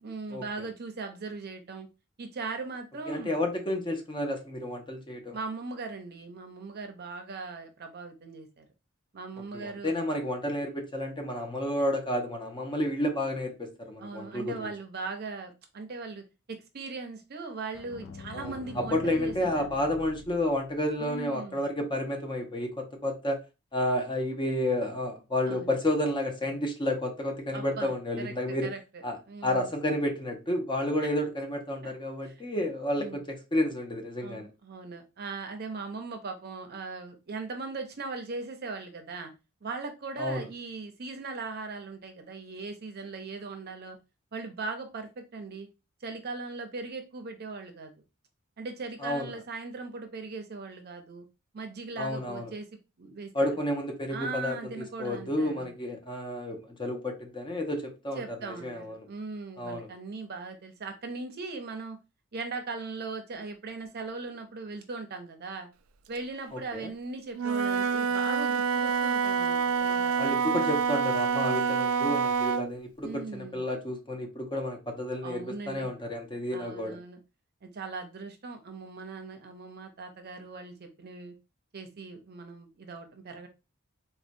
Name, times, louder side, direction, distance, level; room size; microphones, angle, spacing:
voice 1, 0.0-1.9 2.2-3.3 5.3-8.6 9.1-10.0 14.0-19.8 21.0-21.6 25.4-25.7 27.5-28.8 29.3-29.7 31.0-31.1 31.8-31.9 32.2-32.3 33.0-33.2 34.2-39.3 39.6-44.0 44.3-45.7 46.0-47.9 48.6-51.3 51.5-52.7 53.0-53.6 54.1-55.7 58.1-62.0 62.3-65.7 66.1-70.3 73.0-73.6 75.2-75.9 76.5-77.2 77.6-81.4 81.7-83.5, right 3 dB, 50° right, 0.6 m, -39 dB
voice 2, 3.1-5.4 9.5-14.7 18.3-23.4 23.7-28.7 29.0-29.2 29.4-34.5 40.2-40.5 49.0-49.3 52.0-52.5 53.3-59.1 59.6-59.9 66.5-66.9 70.2-77.0, left 1 dB, 25° left, 0.6 m, -31 dB
sound 1, 17.7-20.9, left 4 dB, 80° left, 0.4 m, -45 dB
Wind instrument woodwind instrument, 67.3-72.7, right 5 dB, 90° right, 0.3 m, -27 dB
4.3 x 2.2 x 2.6 m
head